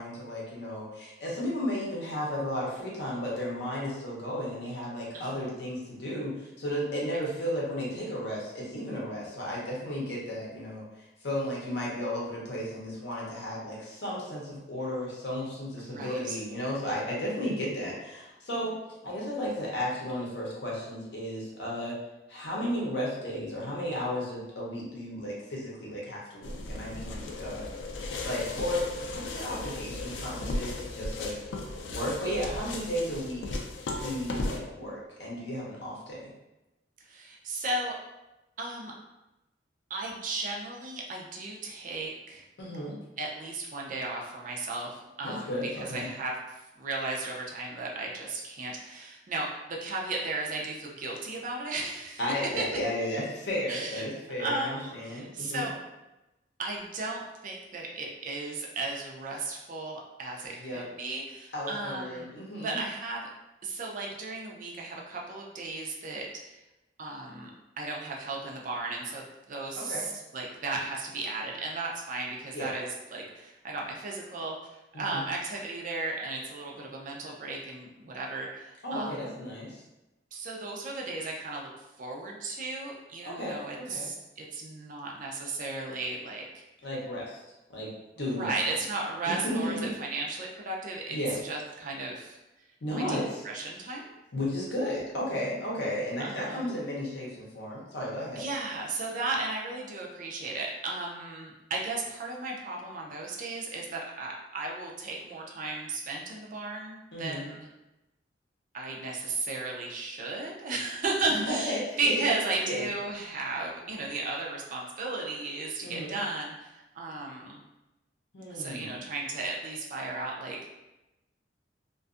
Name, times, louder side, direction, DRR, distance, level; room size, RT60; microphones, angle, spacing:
voice 1, 0.0-18.7 19.0-21.9 22.3-27.8 28.2-31.4 31.8-33.4 34.0-36.2 42.6-42.9 45.2-46.1 52.2-55.7 60.5-60.8 61.5-62.8 69.8-70.1 72.5-72.7 74.9-75.2 78.8-79.8 83.2-84.1 86.8-87.4 87.7-87.9 88.2-88.7 89.3-89.9 91.1-91.4 92.8-93.4 94.3-98.4 107.1-107.4 111.3-112.3 112.6-112.9 115.8-116.2 118.3-119.0, equal, 70° left, -4 dB, 0.8 m, -34 dB
voice 2, 15.9-16.4 37.0-37.9 38.6-38.9 39.9-42.4 43.2-46.3 46.8-52.2 52.6-52.7 53.7-54.1 54.4-55.7 56.6-62.3 62.6-63.2 63.6-66.6 67.0-67.5 67.8-74.5 75.0-79.4 80.3-81.7 82.0-86.6 88.3-91.2 91.4-92.4 92.9-93.2 93.4-94.1 96.2-96.7 98.4-107.7 108.7-117.6 118.5-120.7, right 3 dB, 45° right, -1 dB, 0.4 m, -35 dB
sound 1, 26.4-34.6, left 2 dB, 85° left, 0.4 m, -36 dB
2.5 x 2.2 x 2.4 m, 0.98 s
head